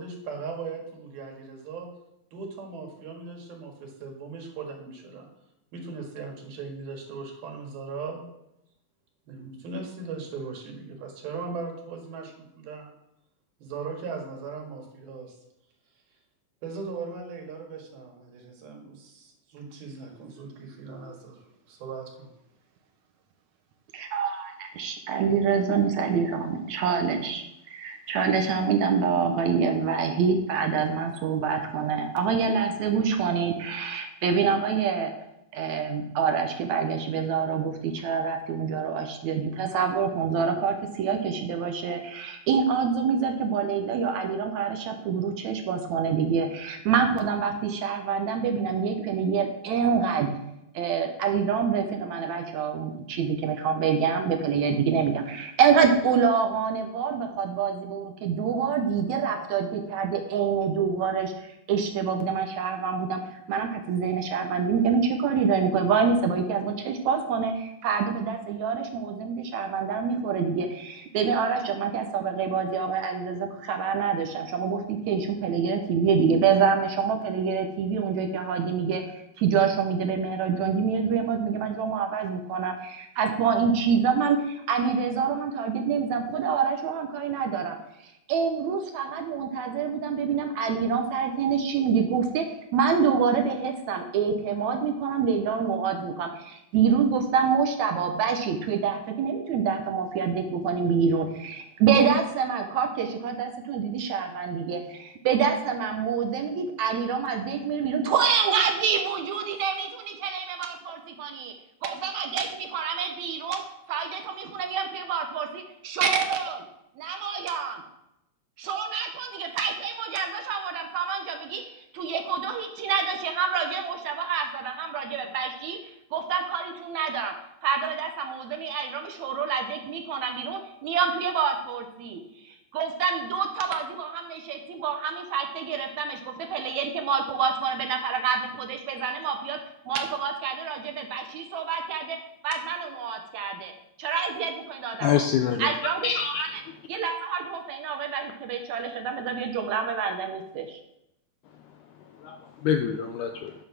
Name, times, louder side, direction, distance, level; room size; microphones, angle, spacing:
voice 1, 0.0-1.9 2.3-5.3 5.7-8.2 9.3-12.9 13.6-15.4 16.6-22.3, right 4 dB, 90° right, 3.7 m, -38 dB
voice 2, 23.9-35.1 35.5-50.3 50.7-63.2 63.5-87.8 88.3-92.5 92.7-111.5 111.8-113.6 113.9-116.6 117.0-117.8 118.6-127.4 127.6-139.6 139.9-142.2 142.4-143.7 144.0-145.3 145.6-146.6 146.9-150.8, right 6 dB, 75° right, 1.8 m, -26 dB
voice 3, 145.0-145.7 146.0-146.6 152.2-153.5, left 8 dB, 85° left, 1.7 m, -26 dB
9.1 x 6.7 x 6.0 m
omnidirectional pair, 4.2 m